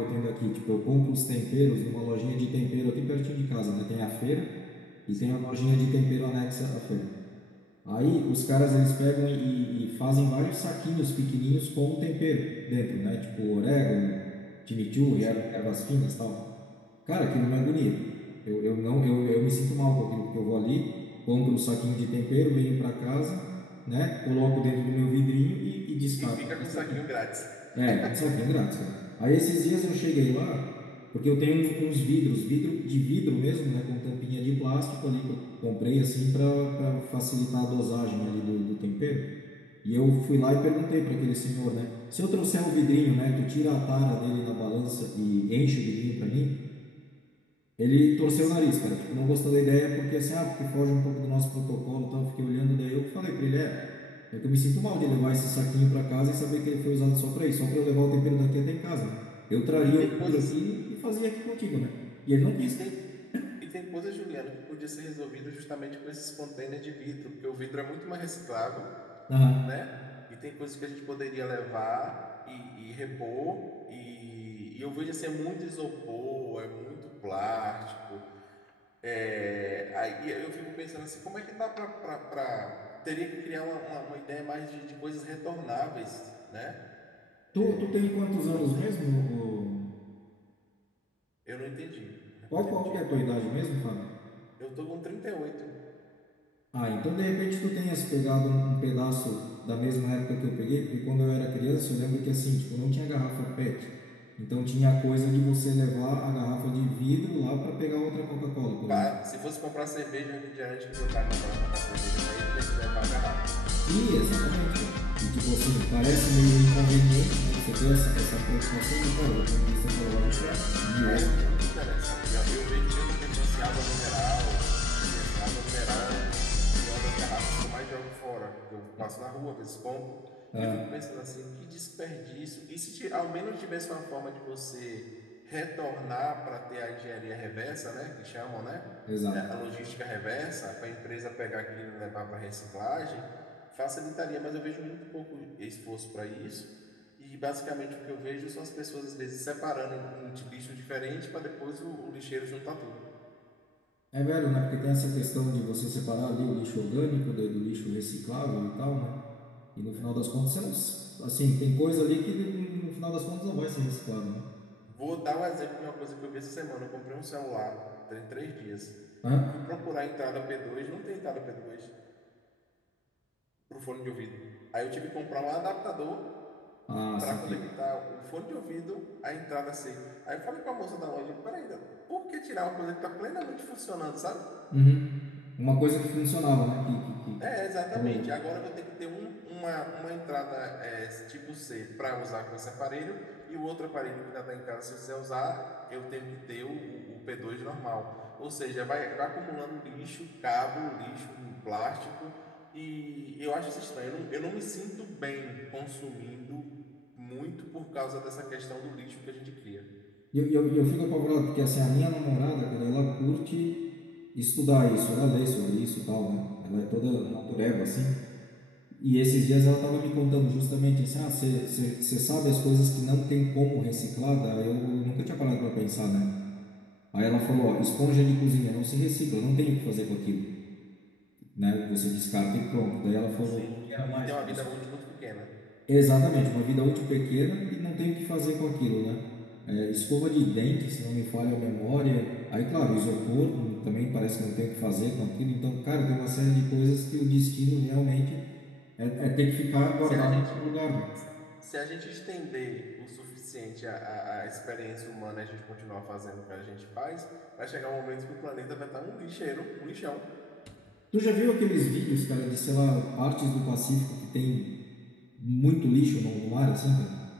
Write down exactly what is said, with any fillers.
tendo aqui, tipo, eu compro os temperos numa lojinha de tempero aqui pertinho de casa, né? Tem a feira e tem a lojinha de tempero anexa à feira. Aí os caras eles pegam e, e fazem vários saquinhos pequenininhos com tempero dentro, né? Tipo orégano, chimichurri, ervas finas e tal. Cara, aquilo não é bonito. Eu, eu, não, eu, eu me sinto mal com aquilo, porque eu vou ali, compro um saquinho de tempero, venho pra casa, né? Coloco dentro do meu vidrinho e, e descarto. E fica com um saquinho grátis. É, um saquinho grátis. Cara. Aí esses dias eu cheguei lá, porque eu tenho uns, uns vidros, vidro de vidro mesmo, né? Com tampinha de plástico ali, que eu comprei assim para facilitar a dosagem ali do, do tempero. E eu fui lá e perguntei para aquele senhor, né? Se eu trouxer um vidrinho, né? Tu tira a tara dele na balança e enche o vidrinho para mim. Ele torceu o nariz, cara, tipo, não gostou da ideia porque assim, ah, porque foge um pouco do nosso protocolo e tal, eu fiquei olhando, daí eu falei pra ele, é, é que eu me sinto mal de levar esse saquinho pra casa e saber que ele foi usado só pra isso, só pra eu levar o tempero daqui até em casa. Eu traria o tempero assim e fazia aqui contigo, né? E ele não quis. E tem coisa, Juliano, que podia ser resolvida justamente com esses containers de vidro, porque o vidro é muito mais reciclável, uhum. né? E tem coisas que a gente poderia levar e, e repor, e, e eu vejo assim, é muito isopor, é muito plástico, é, aí eu fico pensando assim, como é que dá pra, pra, pra teria que criar uma, uma, uma ideia mais de, de coisas retornáveis, né? Tu, tu tem quantos anos mesmo? Eu não entendi. Qual, qual que é a tua idade mesmo, Fábio? Eu tô com trinta e oito. Ah, então de repente tu tenhas pegado um pedaço da mesma época que eu peguei, porque quando eu era criança eu lembro que assim, tipo, não tinha garrafa pet. Então tinha a coisa de você levar a garrafa de vidro lá para pegar outra Coca-Cola. Ah, se fosse comprar cerveja, refrigerante que meu pai mandava comprar cerveja, aí ele tem que levar a garrafa. Sim, exatamente. E tipo assim, parece meio inconveniente, né? Você ter essa, essa preocupação de cara, do ponto de vista ecológico. É, é muito interessante. Eu, eu vejo mesmo que tem água mineral, água mineral, e as garrafas que eu mais jogo fora. Eu passo na rua, às vezes compro. Eu fico pensando assim, que desperdício. E se ao menos tivesse uma forma de você retornar para ter a engenharia reversa, né? Que chamam, né? Exato. A logística reversa, para a empresa pegar aquilo e levar para reciclagem, facilitaria, mas eu vejo muito pouco esforço para isso. E basicamente o que eu vejo são as pessoas às vezes separando um lixo diferente para depois o, o lixeiro juntar tudo. É velho, né? Porque tem essa questão de você separar ali o lixo orgânico do, do lixo reciclável e tal, né? E no final das contas, você não, assim, tem coisa ali que no final das contas não vai ser reciclado, né? Vou dar um exemplo de uma coisa que eu vi essa semana. Eu comprei um celular, tem três dias. Hã? Fui procurar a entrada P dois, não tem entrada P dois pro fone de ouvido. Aí eu tive que comprar um adaptador ah, para conectar o fone de ouvido à entrada C. Aí eu falei pra moça da loja, peraí, por que tirar uma coisa que tá plenamente funcionando, sabe? Uhum. Uma coisa que funcionava, né? Que, que, que... É, exatamente. Uhum. Agora eu vou ter que ter um, uma, uma entrada é, tipo C para usar com esse aparelho e o outro aparelho que ainda está em casa, se eu quiser usar, eu tenho que ter o, o P dois normal. Ou seja, vai, vai acumulando lixo, cabo, lixo, plástico, e eu acho isso estranho. Eu não, eu não me sinto bem consumindo muito por causa dessa questão do lixo que a gente cria. E eu, eu, eu fico apavorado porque assim, a minha namorada, ela curte estudar isso, ela lê sobre isso e tal, né? Ela é toda natureba, assim. E esses dias ela estava me contando justamente assim, ah, você sabe as coisas que não tem como reciclar? Eu nunca tinha parado para pensar, né? Aí ela falou, ó, esponja de cozinha não se recicla, não tem o que fazer com aquilo. Né? Você descarta e pronto. Daí ela falou... Sim, que era mais, tem uma vida útil muito pequena. Exatamente, uma vida útil pequena e não tem o que fazer com aquilo, né? É, escova de dente, se não me falha a memória. Aí, claro, isopor também parece que não tem o que fazer com aquilo. Então, cara, tem uma série de coisas que o destino realmente é, é ter que ficar guardado no lugar. Né? Se a gente estender o suficiente a, a, a experiência humana e a gente continuar fazendo o que a gente faz, vai chegar um momento que o planeta vai estar um lixeiro, um lixão. Tu já viu aqueles vídeos, cara, de, sei lá, partes do Pacífico que tem muito lixo no mar, assim, cara?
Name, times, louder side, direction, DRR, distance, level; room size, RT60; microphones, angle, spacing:
voice 1, 0.0-4.5 5.1-7.1 7.8-14.3 14.7-16.4 17.1-18.1 18.5-21.0 21.3-23.5 23.9-26.4 26.7-27.0 27.7-30.7 31.1-39.3 39.8-46.6 47.8-53.8 54.3-59.2 59.5-62.8 63.3-63.5 69.3-69.7 87.5-89.9 92.5-94.1 96.7-103.9 104.4-109.1 113.9-121.3 130.5-130.8 139.1-139.5 154.1-159.2 159.8-164.5 169.2-169.5 176.9-177.6 184.7-185.1 185.6-187.4 188.0-188.2 210.3-213.8 214.3-218.2 219.0-226.4 227.1-230.5 231.6-234.6 235.9-239.3 239.7-248.5 249.0-251.1 261.1-264.8 265.4-267.2, left 1 dB, 25° left, -2 dB, 0.8 m, -27 dB
voice 2, 5.1-5.5 15.3-15.4 26.2-27.6 27.9-28.2 48.5-49.0 53.7-53.9 59.8-60.5 62.6-63.0 63.6-68.9 69.6-69.9 70.3-78.3 79.0-86.2 86.5-86.9 87.6-88.1 88.5-89.0 91.5-93.0 94.6-95.8 108.9-113.5 121.0-124.7 125.1-130.3 130.6-135.2 135.5-139.0 139.3-143.3 143.7-146.7 147.2-153.0 159.9-160.1 164.9-168.9 169.5-171.9 173.7-174.4 174.7-176.3 177.2-184.5 187.4-202.4 202.7-206.8 207.1-209.9 217.2-217.4 233.6-235.6 250.1-250.7 251.6-260.3 260.7-260.8, left 1 dB, ahead, -3 dB, 1.3 m, -38 dB
sound 1, 110.9-127.7, left 2 dB, 60° left, 0.7 m, -28 dB
20.0 x 6.9 x 5.2 m, 2.4 s
head